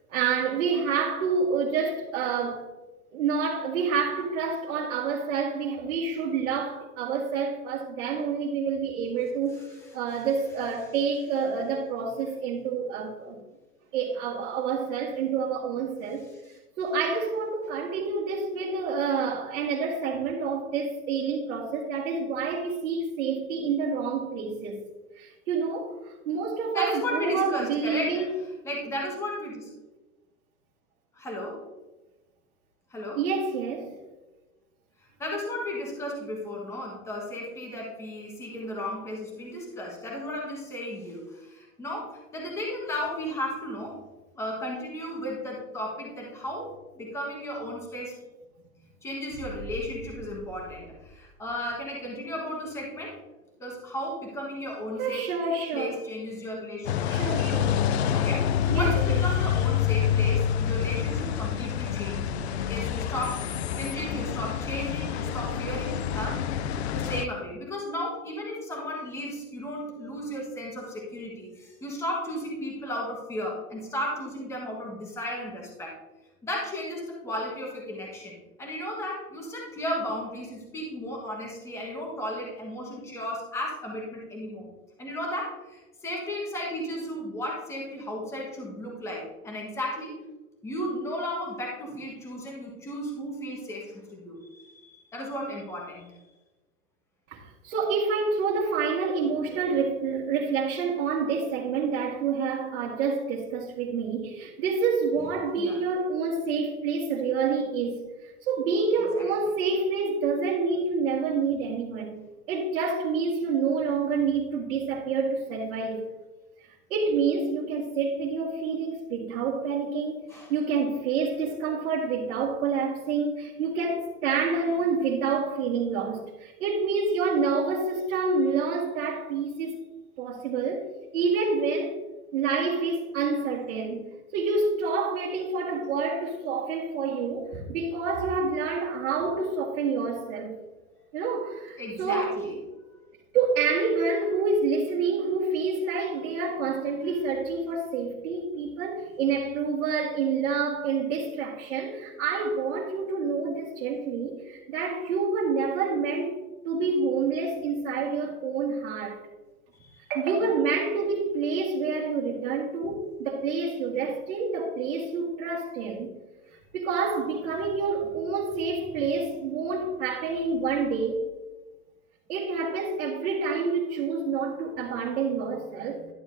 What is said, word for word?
and we have to uh, just uh, not we have to trust on ourselves. We, we should love ourselves first, then only we will be able to uh, this uh, take uh, the process into uh, a- our, ourselves, into our own self. So I just want to continue this with uh, another segment of this healing process, that is why we seek safety in the wrong places. You know, most of That is us what we grow up discussed, correct? believing. Like that is what we dis- Hello? Hello? Yes, yes. That is what we discussed before, no? The safety that we seek in the wrong places, we discussed. That is what I'm just saying you. No? That the thing now we have to know, uh, continue with the topic that how becoming your own space changes your relationship is important. Uh, can I continue about the segment? Because how becoming your own Yeah, safe sure, place sure. changes your relationship. Sure, sure. Okay. Once you Yes, become yes. your own safe place, your relationship completely change. Yes, you stop clinging, you stop changing, you stop fearing uh, the same away. Because now, even if someone leaves, you don't lose your sense of security. You stop choosing people out of fear and start choosing them out of desire and respect. That changes the quality of your connection. And you know that you set clear boundaries, you speak more honestly, and you don't tolerate emotion chores as commitment anymore. And you know that safety inside teaches you what safety outside should look like. And exactly, you no longer beg to feel chosen, you choose who feels safe with you. That is what important. So, if I throw the final emotional re- reflection on this segment that you have uh, just discussed with me, this is what being Yeah, your own safe place really is. So, being your own exactly. safe place doesn't mean you never need anyone. It just means you no longer need to disappear to survive. It means you can sit with your feelings without panicking. You can face discomfort without collapsing. You can stand alone without feeling lost. It means your nervous system learns that peace is possible even when life is uncertain. So you stop waiting for the world to soften for you because you have learned how to soften yourself. You know, so Exactly. to anyone who is listening who feels like they are constantly searching for safety in people, in approval, in love, in distraction, I want you to know this gently, that you were never meant to be homeless inside your own heart. You were meant to be place where you return to, the place you rest in, the place you trust in. Because becoming your own safe place won't happen in one day, it happens every time you choose not to abandon yourself.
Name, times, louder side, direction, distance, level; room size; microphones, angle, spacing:
voice 1, 0.1-2.7 3.1-13.4 13.9-16.2 16.8-24.8 25.1-28.4 33.2-34.0 55.0-56.0 57.1-57.8 58.7-59.2 97.3-112.2 112.5-116.0 116.9-129.7 130.2-132.0 132.3-134.0 134.3-140.6 141.1-142.3 143.3-156.4 156.6-159.2 160.1-166.1 166.7-171.2 172.3-176.1, right 5 dB, 55° right, 1.8 m, -28 dB
voice 2, 26.7-28.3 28.6-29.7 31.1-31.6 32.9-33.2 35.0-44.0 44.4-48.1 49.0-53.2 53.6-55.3 55.7-57.2 58.1-58.5 58.7-62.2 62.7-63.4 63.8-66.4 66.9-76.0 76.4-84.7 85.0-90.1 90.6-96.0 105.6-105.8 108.9-109.3 120.3-120.5 141.8-142.6 142.9-143.0 159.8-160.0, left 1 dB, 5° left, 1.4 m, -34 dB
sound 1, 49.3-52.0 52.3-52.4, right 2 dB, 30° right, 0.7 m, -44 dB
sound 2, 56.9-67.3, left 9 dB, 50° left, 0.5 m, -27 dB
11.5 x 7.0 x 2.7 m
hypercardioid pair, 150°, 45 cm